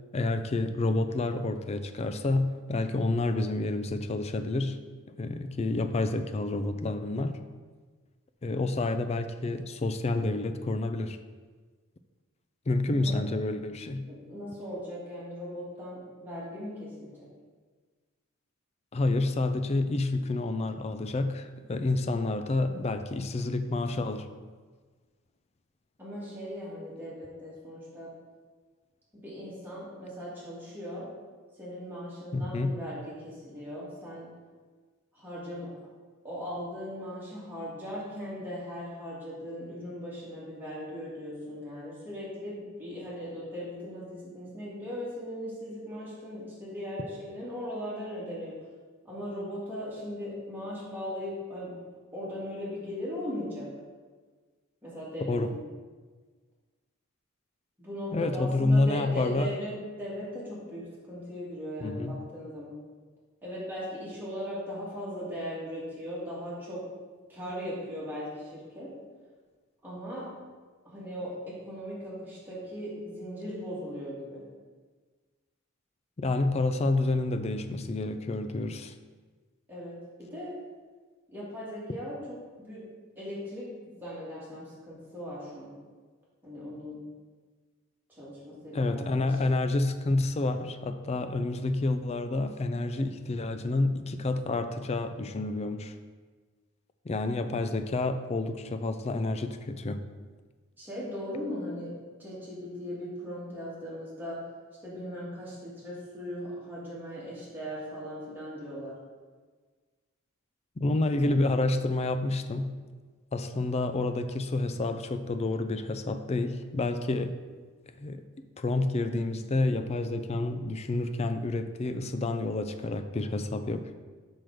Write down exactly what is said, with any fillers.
Eğer ki robotlar ortaya çıkarsa belki onlar bizim yerimize çalışabilir. Ee, ki yapay zekalı robotlar bunlar. Ee, o sayede belki sosyal devlet korunabilir. Mümkün mü sence böyle bir şey? Nasıl olacak yani, robottan vergi mi kesilecek? Hayır, sadece iş yükünü onlar alacak. Ee, insanlar da belki işsizlik maaşı alır. Ama şey yani, devlette sonuçta bir insan mesela çalışıyor, senin Hı maaşından hı. bir vergi kesiliyor. Sen harcama o aldığın maaşı harcarken de her harcadığın ürün başına bir vergi ödüyorsun. Yani sürekli bir hani o devletin hazinesine gidiyor ve senin işsizlik maaşın işte diğer şeylerin oralardan ödeniyor. Ama robota şimdi maaş bağlayıp ay, oradan öyle bir gelir olmayacak. Mesela devletin. Doğru. Bu Evet, noktada o aslında durumda ne de, de- yaparlar? devlet devlet de çok büyük sıkıntıya giriyor Hı yani hı. baktığın zaman. Evet, belki iş olarak daha fazla değer üretiyor, daha çok kar yapıyor belki şirket. Ama hani o ekonomik akıştaki zincir bozuluyor gibi. Yani parasal düzenin de değişmesi gerekiyor diyoruz. Evet. Bir de yapay zeka çok büyük elektrik zannedersem sıkıntısı var şu an. Hani onun çalışmasıyla Evet, alakalı ene- şey. enerji sıkıntısı var. Hatta önümüzdeki yıllarda enerji ihtiyacının iki kat artacağı düşünülüyormuş. Yani yapay zeka oldukça fazla enerji tüketiyor. Şey doğru mu, hani ChatGPT'ye bir prompt yazdığımızda işte bilmem kaç litre suyu harcamaya eşdeğer falan filan diyorlar. Bununla ilgili bir araştırma yapmıştım. Aslında oradaki su hesabı çok da doğru bir hesap değil. Belki e, prompt girdiğimizde yapay zekanın düşünürken ürettiği ısıdan yola çıkarak bir hesap yapıyor.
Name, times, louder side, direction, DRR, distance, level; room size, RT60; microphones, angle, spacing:
voice 1, 0.1-4.8 5.2-7.4 8.4-11.2 12.7-14.1 18.9-24.3 32.3-32.7 55.3-55.5 58.1-59.5 61.8-62.2 76.2-78.9 88.7-95.9 97.1-100.0 110.8-112.8 113.3-117.4 118.0-118.2 118.6-123.9, left 2 dB, 30° left, 9 dB, 0.4 m, -29 dB
voice 2, 12.9-13.2 14.1-17.3 26.0-28.1 29.1-31.1 31.6-34.3 35.1-35.7 36.2-48.6 49.0-51.8 52.1-53.7 54.8-55.6 57.8-62.8 63.4-66.8 67.3-68.9 69.8-70.3 70.8-74.5 79.7-80.6 81.3-82.9 83.2-85.8 86.4-87.0 88.1-89.5 100.8-104.5 104.8-109.0, equal, 10° right, -8 dB, 2.6 m, -38 dB
6.2 x 6.1 x 5.0 m, 1.4 s
head